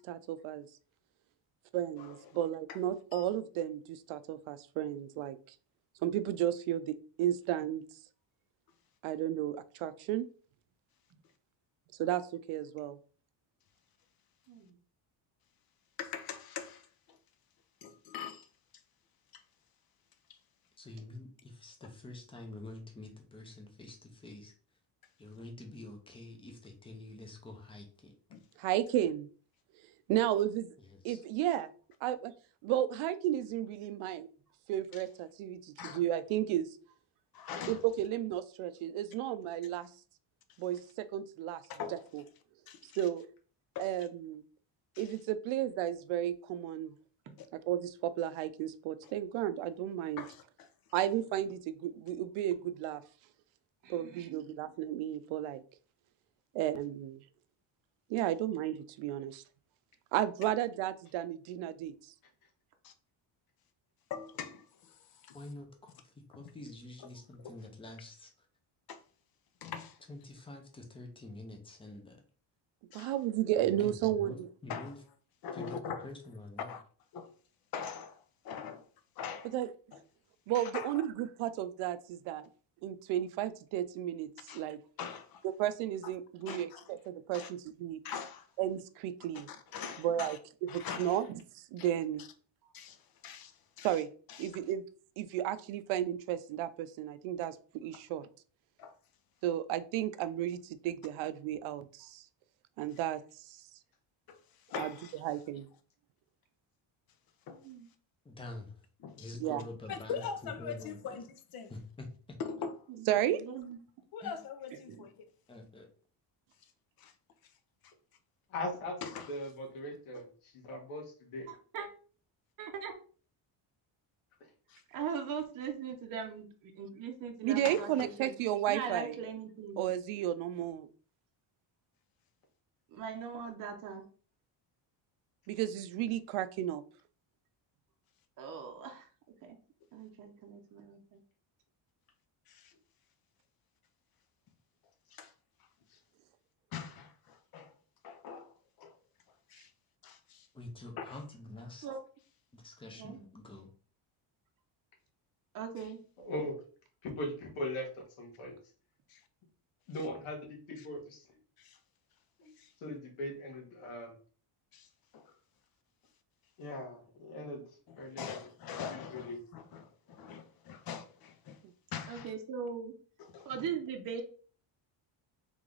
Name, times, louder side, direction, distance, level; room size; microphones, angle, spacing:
voice 1, 0.1-0.7 1.7-5.4 6.0-7.8 9.0-10.3 12.0-13.0 28.6-29.3 30.1-30.7 31.0-31.7 32.0-32.3 32.6-34.3 34.7-36.7 37.7-39.9 40.6-41.6 42.1-42.2 43.0-43.3 43.8-44.4 45.0-46.9 47.5-50.2 50.9-53.0 53.9-55.6 56.5-57.2 58.1-59.4 60.1-61.9 72.9-74.5 79.5-79.7 80.5-82.5 82.8-84.3 84.5-84.8 85.4-88.0 88.6-89.5 90.0-90.4 90.7-91.3 91.7-92.2 93.8-94.1 94.4-94.8 95.2-98.3 99.4-102.2 102.8-103.2 103.5-103.6 104.8-104.9 105.2-105.7 109.4-109.6 113.1-113.4 127.4-129.2 129.8-130.9 135.5-136.8, right 12 dB, 85° right, 0.6 m, -33 dB
voice 2, 2.0-2.3 2.7-2.8 3.1-3.2 16.0-17.2 17.8-18.5 19.3-19.4 20.3-20.4 28.3-28.4 34.9-35.0 35.8-36.0 37.3-37.8 40.5-40.6 41.7-42.1 42.7-43.1 43.7-43.9 44.9-45.1 47.4-47.5 49.0-49.1 50.2-50.7 50.9-51.0 58.2-58.3 62.8-62.9 64.1-65.4 68.9-69.0 69.6-70.0 72.9-73.1 74.7-74.9 75.4-76.1 76.7-76.8 77.1-77.3 77.7-78.9 79.2-79.5 79.9-80.0 80.5-81.1 84.5-84.6 85.0-85.4 86.5-86.9 87.3-87.5 88.0-88.5 89.3-90.4 90.7-91.2 91.8-91.9 92.2-92.3 92.7-94.0 94.3-94.5 98.8-98.9 104.3-105.4 107.5-107.7 109.0-109.3 109.9-111.7 112.4-112.8 114.1-115.2 117.0-117.1 117.8-117.9 119.0-119.3 124.7-124.8 127.6-127.8 142.5-142.7 145.1-145.3 145.9-146.0 146.7-147.8 148.0-149.0 149.5-149.7 150.0-150.5 151.0-151.2 155.8-155.9 159.1-159.2 160.8-160.9 161.6-161.8 162.6-162.7 164.7-165.3 167.9-171.6 171.9-172.3 173.2-173.5, left 7 dB, 50° left, 0.6 m, -43 dB
voice 3, 20.8-24.5 25.2-28.1 30.8-31.2 65.3-68.3 70.1-72.2 73.6-75.0 75.5-76.7 108.2-108.8 109.2-111.2 111.7-112.4 114.2-114.4 115.5-115.9 150.5-151.9 152.5-153.7, left 2 dB, 10° left, 0.6 m, -47 dB
voice 4, 53.8-54.4 107.6-107.9 112.9-113.8 114.9-115.1 121.5-121.9 122.6-123.0 124.9-128.3 128.7-129.8 132.9-134.0 138.4-139.1 139.4-139.6 139.9-141.2 151.8-152.0 153.0-153.2 155.5-156.0 172.1-172.9 173.4-174.2, right 7 dB, 40° right, 0.7 m, -40 dB
voice 5, 118.5-119.0 119.3-121.5 156.2-156.5 157.0-158.5 159.9-161.3 162.4-162.5 162.8-164.1 166.6-167.7 167.9-168.4 168.9-169.4, left 1 dB, 90° left, 1.5 m, -40 dB
3.5 x 3.2 x 3.8 m
cardioid pair, 165°, 48 cm